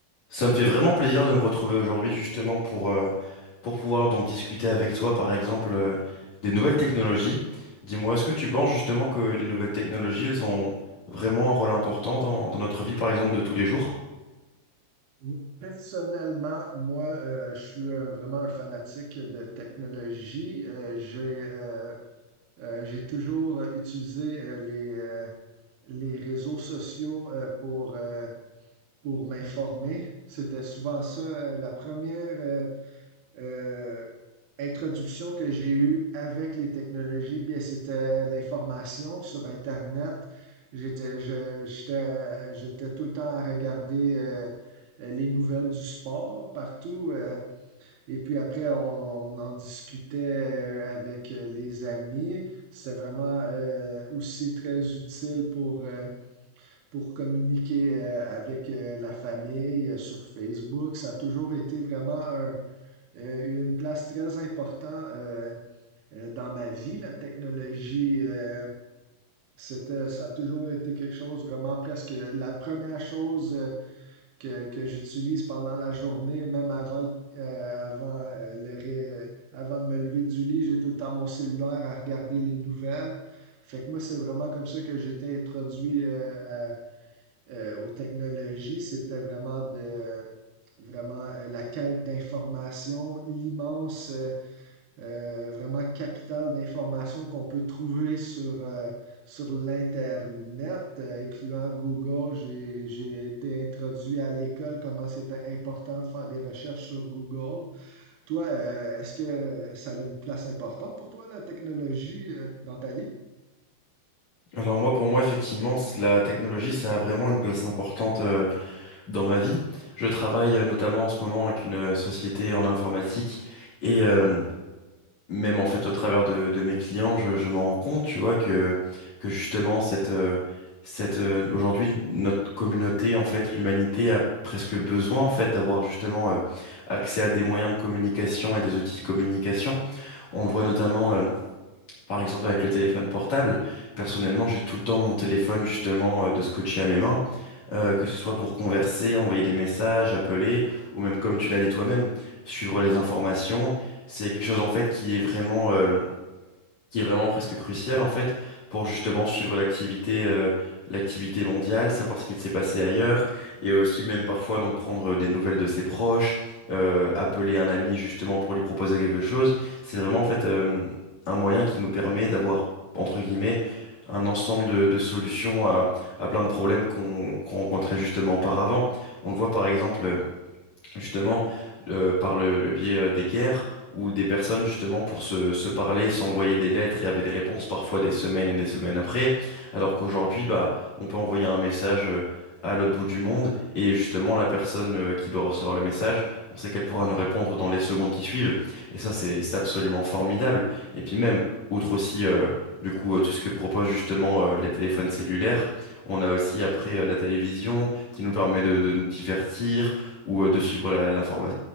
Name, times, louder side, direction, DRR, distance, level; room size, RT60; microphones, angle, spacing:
voice 1, 0.3-3.4 3.6-10.7 11.1-13.9 114.5-124.5 125.3-141.3 142.1-156.1 156.9-170.9 171.3-172.6 172.9-180.2 181.0-202.5 202.8-211.5, left 1 dB, 50° left, -7 dB, 3.5 m, -26 dB
voice 2, 15.2-22.0 22.6-25.3 25.8-28.3 29.0-33.0 33.3-34.1 34.6-47.5 47.8-56.1 56.6-62.6 63.1-65.6 66.1-68.7 69.6-86.8 87.5-90.3 90.8-113.1, right 3 dB, 75° right, -1 dB, 3.2 m, -32 dB
14.5 x 10.0 x 2.8 m, 1.1 s
omnidirectional pair, 4.4 m